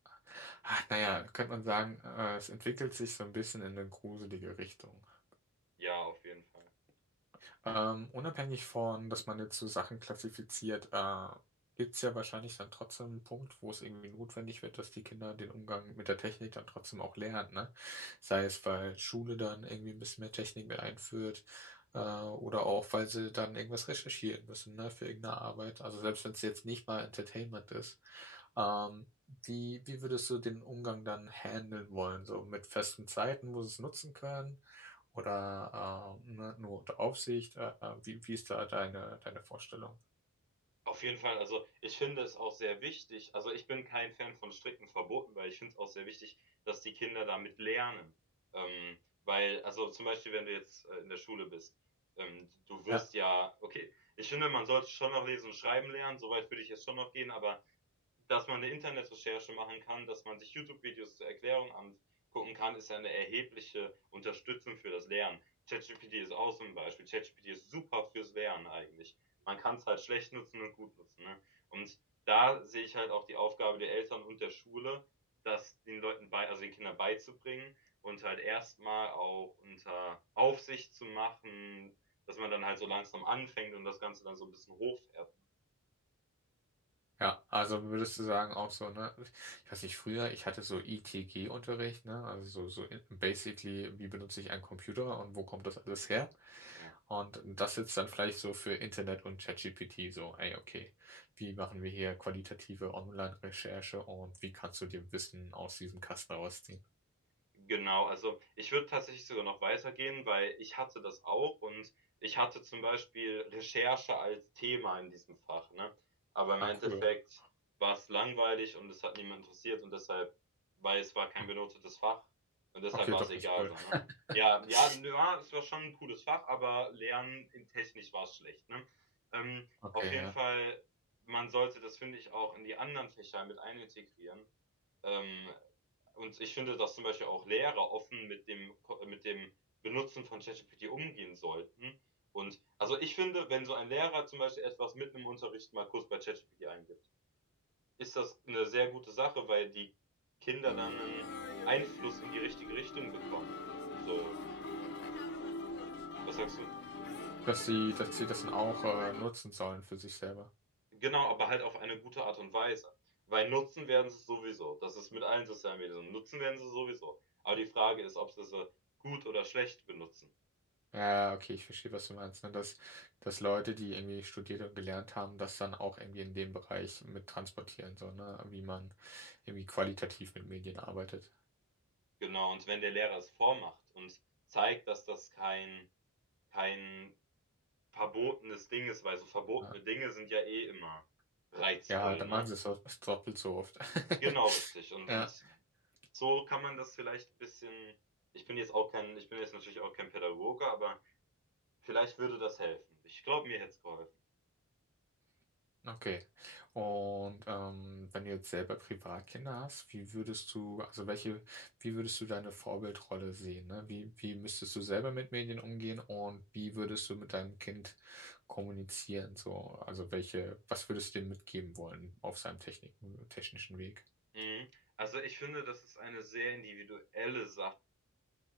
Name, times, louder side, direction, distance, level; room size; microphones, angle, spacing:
voice 1, 0.1-5.2 7.4-11.4 11.8-29.0 29.4-39.9 52.9-53.0 87.2-106.8 116.6-117.0 123.0-124.0 124.7-125.0 129.9-130.3 157.5-160.5 170.9-181.2 189.6-189.7 191.9-194.2 194.4-194.7 195.1-195.6 205.8-223.9, right 1 dB, 10° right, 0.5 m, -40 dB
voice 2, 5.8-6.6 40.9-46.3 46.7-48.1 48.5-48.9 49.3-51.7 52.2-53.9 54.2-57.6 58.3-61.9 62.3-65.4 65.7-69.1 69.5-70.9 71.2-71.4 71.7-71.9 72.3-75.0 75.4-77.7 78.0-81.9 82.3-85.2 96.8-96.9 107.6-111.9 112.2-115.2 115.5-115.9 116.3-117.2 117.8-120.3 120.8-122.2 122.7-123.9 124.3-128.8 129.3-129.6 129.9-130.8 131.3-133.9 134.2-134.4 135.0-135.6 136.1-139.5 139.8-141.9 142.3-146.8 148.0-149.9 150.4-151.2 151.7-153.5 154.0-154.4 156.3-156.7 160.9-162.8 163.3-167.1 167.4-168.7 169.0-170.1 182.2-184.2 184.5-185.8 186.5-187.1 187.9-191.0 191.5-192.4 194.2-194.6 194.9-195.2 196.1-197.9 198.5-200.9 201.8-202.8 203.0-204.0 224.3-224.7 225.0-227.7, right 3 dB, 50° right, 1.0 m, -37 dB
Street ambience summer guitar plays, 150.7-159.2, left 3 dB, 50° left, 0.5 m, -43 dB
4.2 x 2.1 x 3.6 m
head